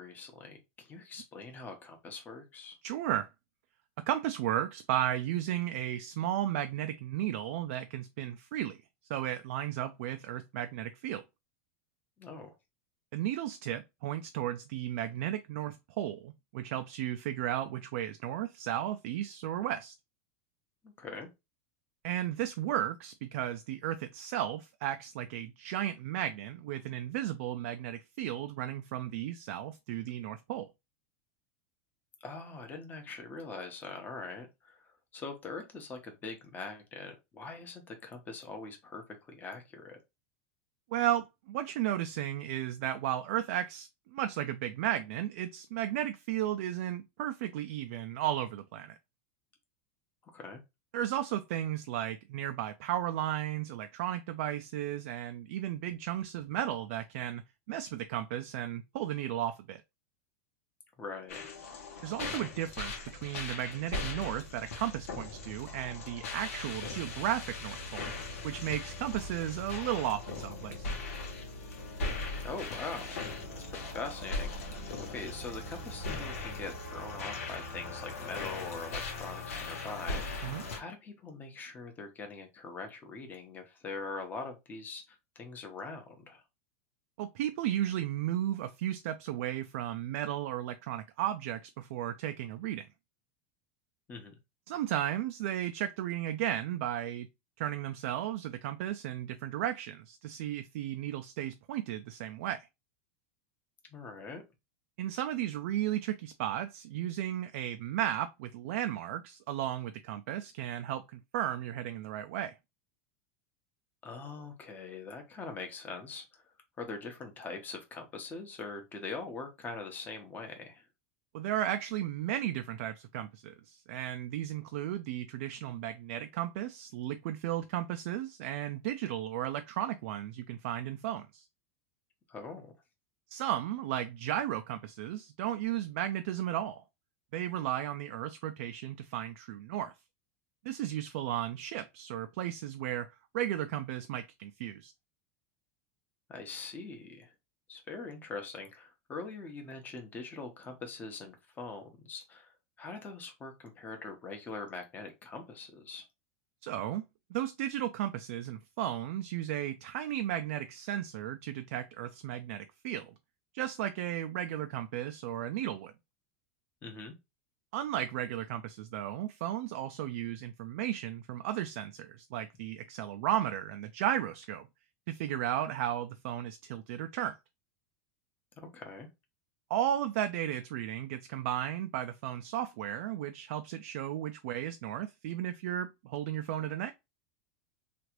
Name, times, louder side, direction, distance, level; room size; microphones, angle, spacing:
voice 1, 0.0-2.8 12.2-12.5 20.8-21.3 32.2-40.0 50.3-50.6 61.0-61.4 72.4-73.1 73.7-74.8 75.1-86.4 94.1-94.4 103.9-104.4 114.0-116.4 116.8-120.8 132.3-132.7 146.3-147.3 147.7-156.0 166.8-167.1 178.6-179.1, left 4 dB, 25° left, 1.0 m, -43 dB
voice 2, 2.8-3.3 4.0-8.8 9.1-11.2 13.1-19.9 22.0-30.7 40.9-49.0 50.9-59.8 62.0-68.1 68.4-70.9 80.4-80.7 87.2-92.9 94.7-97.3 97.6-102.7 105.0-112.6 121.3-131.5 133.3-136.8 137.3-139.9 140.6-143.1 143.3-144.9 156.6-157.0 157.3-163.1 163.5-165.9 167.7-174.6 175.1-177.4 179.7-186.9, right 12 dB, 70° right, 0.4 m, -34 dB
sound 1, 61.3-80.8, left 3 dB, 90° left, 0.9 m, -39 dB
3.1 x 2.4 x 3.0 m
supercardioid pair, 120°, 7 cm